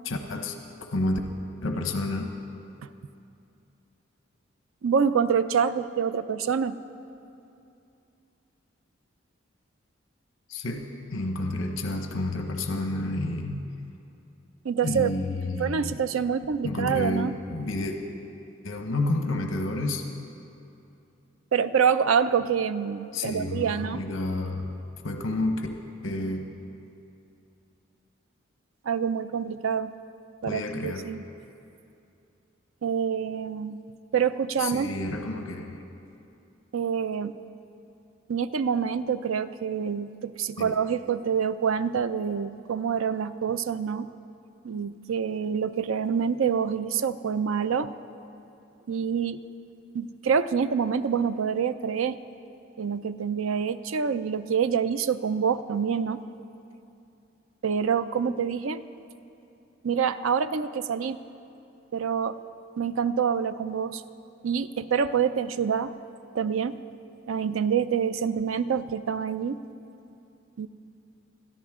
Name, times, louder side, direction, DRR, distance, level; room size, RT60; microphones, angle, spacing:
voice 1, 0.0-0.5 0.9-1.2 1.6-2.3 10.5-10.9 11.1-13.6 14.8-16.0 16.6-18.0 18.6-20.1 23.1-24.7 25.0-25.7 26.0-26.5 30.4-31.0 34.6-35.8 40.6-40.7, left 2 dB, 80° left, 5 dB, 0.9 m, -30 dB
voice 2, 4.8-6.8 14.6-15.1 15.6-17.3 21.5-24.0 28.8-29.9 30.4-31.2 32.8-33.8 34.1-34.9 36.7-37.3 38.3-44.1 44.6-47.9 48.9-49.4 49.9-52.2 52.8-56.2 57.6-58.8 59.8-61.2 61.9-62.4 62.8-64.0 64.4-65.9 66.3-66.8 67.3-69.6 70.6-70.7, right 7 dB, 90° right, 12 dB, 0.5 m, -26 dB
21.0 x 13.5 x 3.6 m, 2.7 s
head